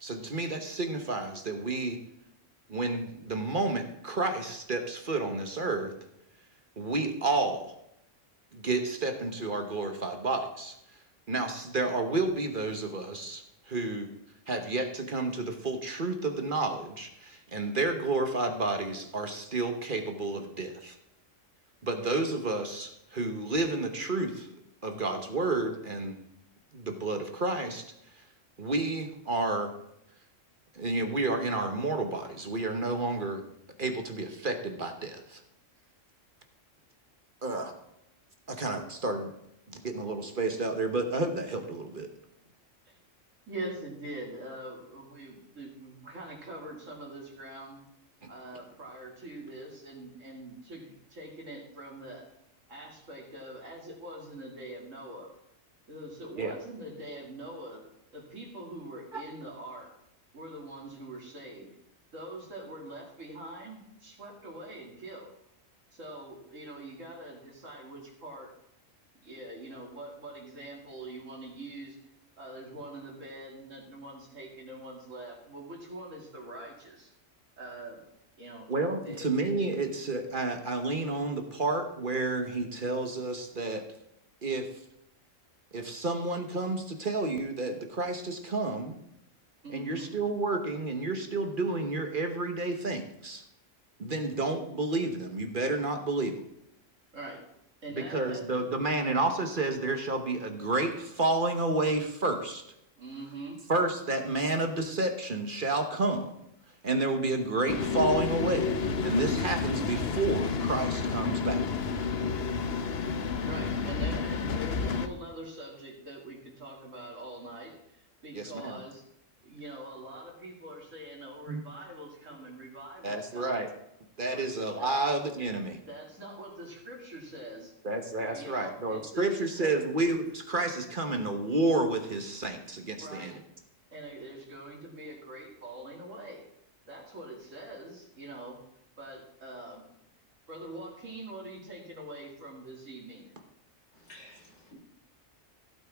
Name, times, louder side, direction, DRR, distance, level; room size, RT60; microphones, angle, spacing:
voice 1, 0.0-2.0 2.7-5.9 6.8-7.7 8.5-10.7 11.3-14.1 14.5-20.9 21.8-24.5 24.8-26.2 26.7-27.8 28.6-29.7 30.7-33.4 33.8-35.4 37.4-37.7 38.5-39.3 39.7-42.1 48.2-48.3 56.4-56.5 59.1-59.2 78.7-83.8 84.4-84.7 85.7-89.0 89.7-93.4 94.0-96.4 98.0-102.6 103.7-106.3 106.8-111.6 111.9-112.2 118.3-118.8 121.5-121.6 123.0-123.7 124.2-125.8 127.8-133.4, right 2 dB, 45° right, 5 dB, 1.2 m, -30 dB
voice 2, 43.5-47.8 48.3-52.2 52.7-55.3 55.9-57.8 58.1-59.9 60.3-61.7 62.1-65.3 65.9-68.5 69.2-72.0 72.4-77.1 77.6-78.0 78.4-78.7 79.0-79.2 89.6-90.1 97.1-97.4 97.8-98.4 103.0-103.6 113.4-119.0 119.4-123.7 124.3-124.5 124.8-124.9 125.9-127.7 128.2-129.8 133.0-133.3 133.9-136.5 136.9-138.6 139.0-139.9 140.5-143.3, right 1 dB, 75° right, -1 dB, 3.0 m, -43 dB
sound 1, 107.7-115.1, left 5 dB, 55° left, 1.0 m, -30 dB
voice 3, 143.9-144.7, left 1 dB, 80° left, -1 dB, 3.9 m, -53 dB
15.5 x 8.4 x 3.5 m, 0.78 s
omnidirectional pair, 1.3 m